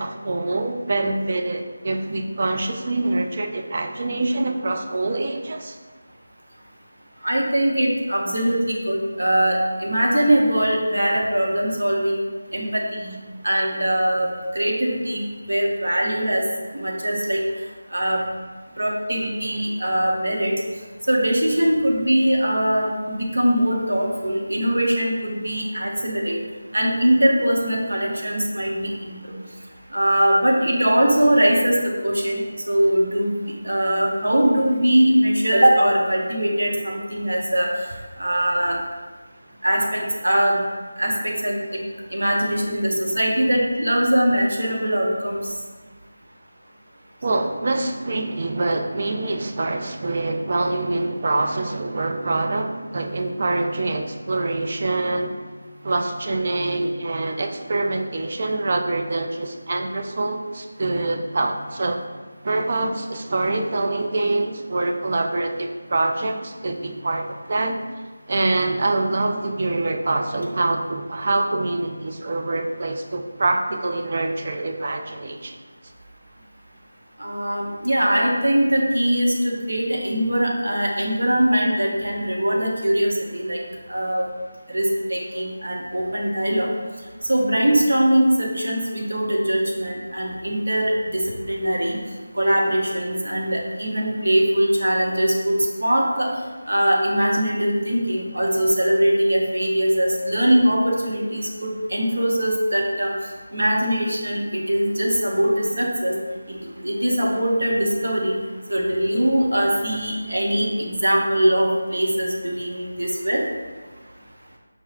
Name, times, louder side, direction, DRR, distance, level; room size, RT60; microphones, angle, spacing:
voice 1, 0.0-5.8 47.2-55.3 55.8-62.1 62.4-67.8 68.3-75.6, right 2 dB, 40° right, 4 dB, 0.4 m, -25 dB
voice 2, 7.2-12.2 12.5-13.2 13.4-16.4 16.7-17.4 17.9-18.2 18.8-20.5 21.1-26.4 26.7-29.3 29.9-37.7 38.2-38.8 39.6-40.6 41.0-41.8 42.1-45.4 77.2-83.6 83.9-84.2 84.7-86.7 87.3-92.0 92.3-96.3 96.7-103.1 103.5-106.1 106.5-106.6 106.8-108.3 108.7-113.4, right 1 dB, 65° right, -1 dB, 0.9 m, -21 dB
4.9 x 3.8 x 2.6 m, 1.4 s
figure-of-eight pair, 165°, 0 cm